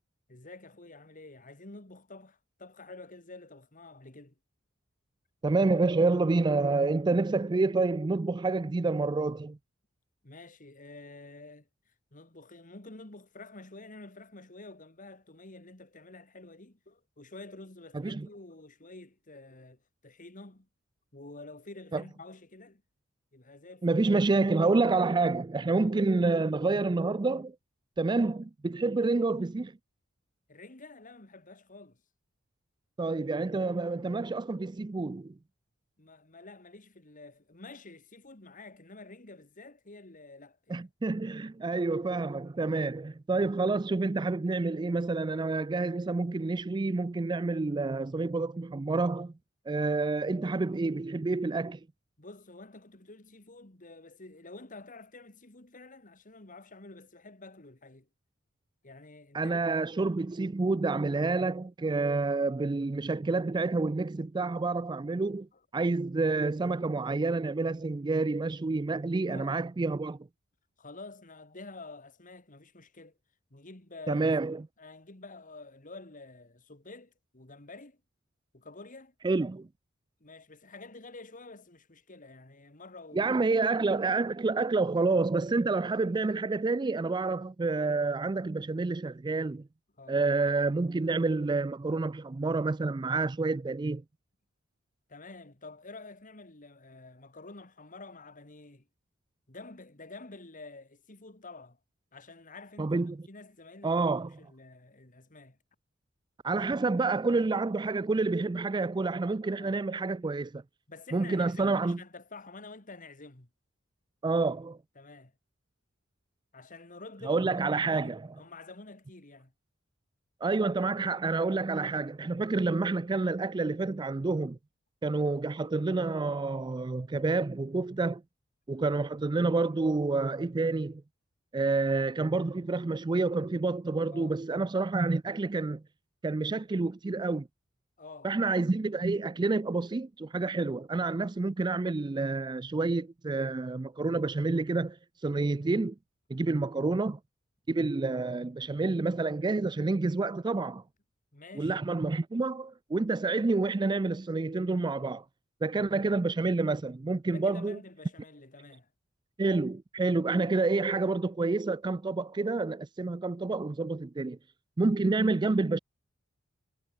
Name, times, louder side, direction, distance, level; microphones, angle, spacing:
voice 1, 0.3-4.4 10.2-20.7 21.1-22.8 23.3-24.0 25.8-26.0 28.2-28.3 30.5-32.0 33.7-33.8 36.0-40.9 52.2-58.1 58.8-59.7 65.5-65.6 69.3-69.6 70.8-73.2 73.5-74.2 74.8-78.0 78.5-79.1 80.2-83.3 90.0-90.2 95.1-98.9 99.5-101.8 102.1-104.0 104.4-105.6 109.6-109.8 110.9-113.5 115.0-115.3 116.5-119.5 134.1-134.4 138.0-138.3 151.3-151.7 157.3-158.9, left 3 dB, 40° left, 2.4 m, -49 dB
voice 2, 5.4-9.6 17.9-18.3 21.9-22.0 23.8-27.6 28.0-29.7 33.0-35.3 40.7-49.3 49.7-51.8 59.3-65.5 65.7-70.2 74.1-74.6 79.2-79.7 83.1-89.7 90.1-94.0 102.8-103.2 103.8-104.3 106.4-110.6 111.1-112.0 114.2-114.8 117.3-118.2 120.4-124.6 125.0-128.2 128.7-131.0 131.5-135.8 136.2-137.5 138.2-145.0 145.2-146.0 146.3-147.2 147.7-150.8 151.6-155.2 155.6-157.8 159.4-164.4 164.8-165.8, right 3 dB, 20° right, 0.4 m, -28 dB
head